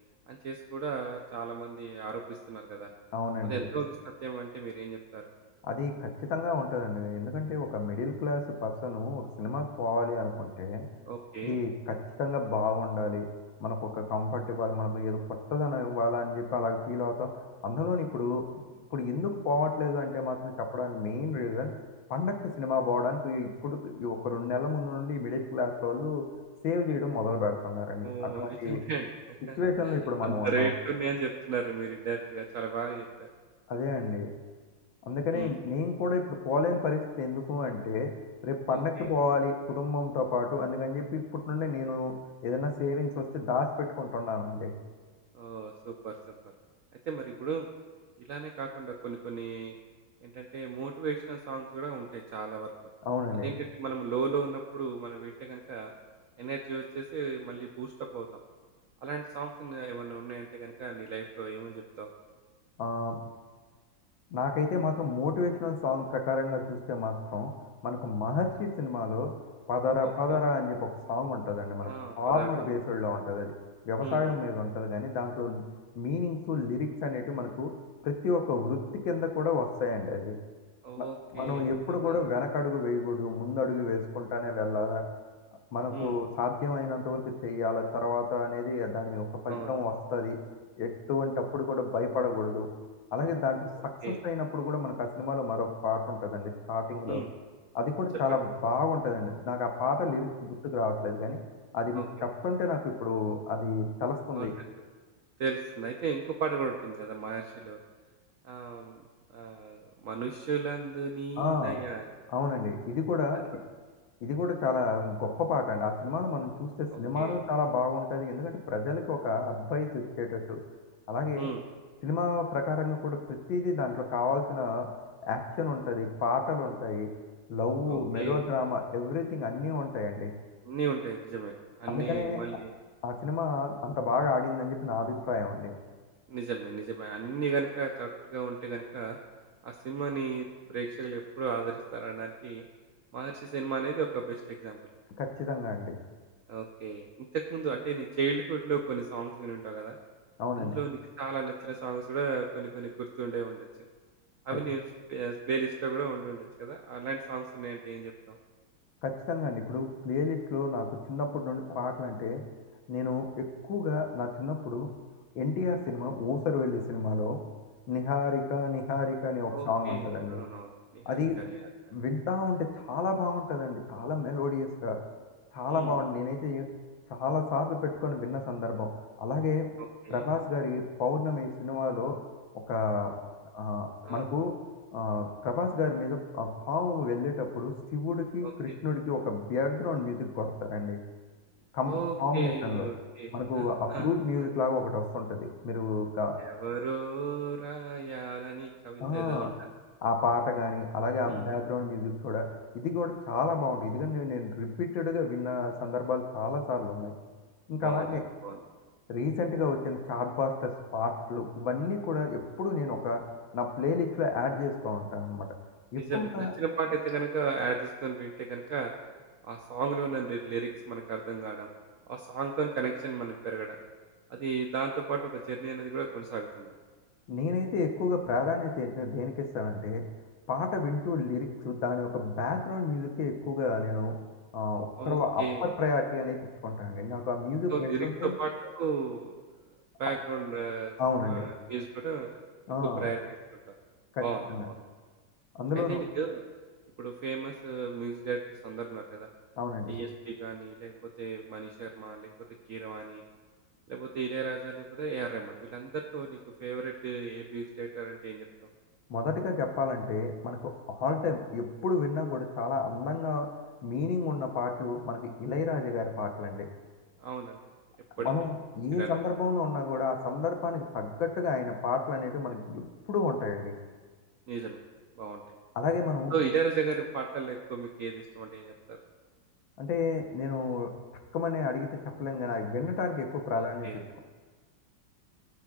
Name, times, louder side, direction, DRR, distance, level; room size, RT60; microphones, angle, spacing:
voice 1, 0.3-2.9 3.4-5.3 11.1-11.6 28.0-29.6 30.2-33.3 35.3-35.6 38.7-39.1 45.3-46.2 47.1-47.7 48.2-49.7 50.2-52.7 53.4-55.9 56.4-58.3 59.0-62.1 70.0-70.4 71.8-72.5 74.0-74.4 80.8-81.7 82.1-82.2 85.9-86.2 89.5-89.8 94.0-94.2 97.0-97.3 98.3-98.4 101.9-102.3 104.3-104.5 105.4-107.8 108.4-109.0 109.3-112.1 116.9-117.4 121.3-121.6 127.9-128.4 130.6-131.5 131.8-132.7 136.3-139.2 139.6-142.6 143.1-144.8 146.5-150.0 150.6-153.7 154.5-154.8 155.1-158.4 169.5-171.6 175.7-176.0 179.8-180.2 184.0-184.3 188.4-188.7 191.9-194.1 194.4-194.5 196.4-199.7 201.2-201.5 207.8-208.6 216.0-218.9 219.4-221.7 222.1-223.8 224.3-226.7 235.0-235.7 237.7-239.3 240.0-241.0 241.3-242.4 242.8-243.4 244.2-244.8 245.7-246.4 247.0-249.3 249.9-252.3 252.7-253.2 253.9-258.5 267.2-267.6 268.2-268.3 269.0-269.2 274.5-274.8 275.2-275.4 276.3-279.0 283.5-284.0, right 5 dB, 85° right, 3 dB, 0.7 m, -35 dB
voice 2, 3.1-3.7 5.6-10.9 11.4-13.3 13.6-15.2 15.5-17.3 17.6-18.6 18.9-21.7 22.1-26.3 26.6-28.8 29.6-30.7 33.7-34.3 35.1-38.1 38.4-42.1 42.4-44.7 53.1-53.5 62.8-63.2 64.3-67.5 67.8-69.3 69.7-71.9 72.2-73.5 73.9-75.6 76.0-77.7 78.0-78.8 79.0-80.4 81.0-81.1 81.3-85.0 85.7-90.4 90.8-92.7 93.1-93.6 94.1-97.2 97.7-101.4 101.7-104.5 111.4-111.8 112.3-113.6 114.2-120.6 121.1-121.5 122.0-124.9 125.2-127.1 127.5-130.3 131.9-132.6 133.0-135.8 145.2-146.0 150.4-150.8 154.5-154.6 159.0-162.4 162.9-164.9 165.4-167.4 167.9-170.4 171.1-171.4 171.9-175.0 175.5-176.7 177.1-178.9 179.2-179.7 180.1-182.2 182.7-183.1 183.5-184.5 184.9-191.0 191.7-192.9 193.3-196.4 199.0-199.5 200.0-202.5 202.7-207.1 207.7-208.2 209.1-213.2 213.5-215.5 215.9-216.5 227.3-230.0 230.5-234.2 234.5-238.3 241.0-241.5 242.7-243.0 244.1-244.2 244.5-244.7 245.5-246.0 249.6-250.0 259.1-263.5 263.8-266.7 268.2-273.7 275.8-276.3 279.8-280.9 281.3-284.2, left 4 dB, 75° left, 4 dB, 1.7 m, -30 dB
17.5 x 7.3 x 2.4 m, 1.4 s
omnidirectional pair, 2.1 m